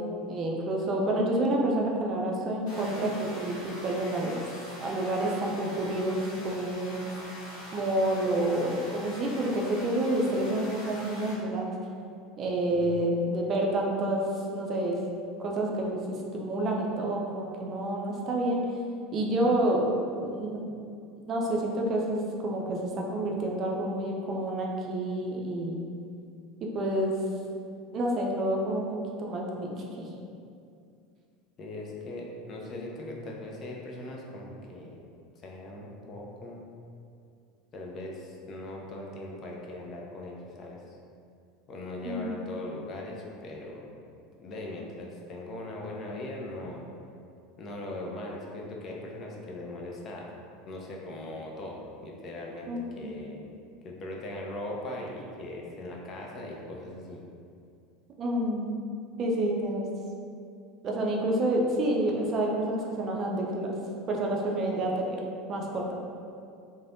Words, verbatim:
Eh, incluso, bueno, yo soy una persona que la verdad estoy en contra de que critiquen a los, a lugares tan concurridos como mall o cosas así, porque ese tipo de distracción es fascinante, eh, de ver tantas, no sé, cosas que nos estimulan y todo, como que no, no está bien. Y yo, mm, no sé, siento que eso es como que se está convirtiendo en algo muy común aquí y, y pues, no sé, lo veo como un poquito mal también. Sí, es que, no sé, siento que tal vez hay personas como que sean un poco, tal vez no todo el tiempo hay que andar con ellos, ¿sabes? O no llevarlo a todos los lugares, pero de ahí, mientras tengo una buena vida, no, no lo veo mal. Es que siento que hay personas que les molesta, no sé, como todo, literalmente, que, que el perro tenga ropa y que esté en la casa y cosas así. Mm, sí, sí, tienes. O sea, incluso, sí, o sea, hay personas que se enojan de que las personas prefieren ya tener mascota.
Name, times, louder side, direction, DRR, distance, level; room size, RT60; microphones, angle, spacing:
voice 1, 0.0-4.4 4.8-7.1 7.7-11.7 12.4-14.2 14.5-15.0 15.4-18.8 19.1-20.8 21.3-25.8 26.7-27.1 27.9-28.8 29.2-30.1 42.0-42.4 52.7-53.1 58.2-58.8 59.2-59.9 60.8-63.7 64.1-65.2 65.5-66.0, right 1 dB, 40° right, -1 dB, 0.4 m, -29 dB
sound 1, 2.7-11.3, equal, 60° left, 1.1 m, -44 dB
voice 2, 31.6-35.0 35.4-36.6 37.7-40.8 41.7-43.9 44.4-46.9 47.6-50.3 50.7-52.7 53.0-53.4 53.8-57.2, left 1 dB, 40° left, -1 dB, 0.5 m, -39 dB
3.2 x 2.2 x 2.5 m, 2.4 s
hypercardioid pair, 80°, 0 cm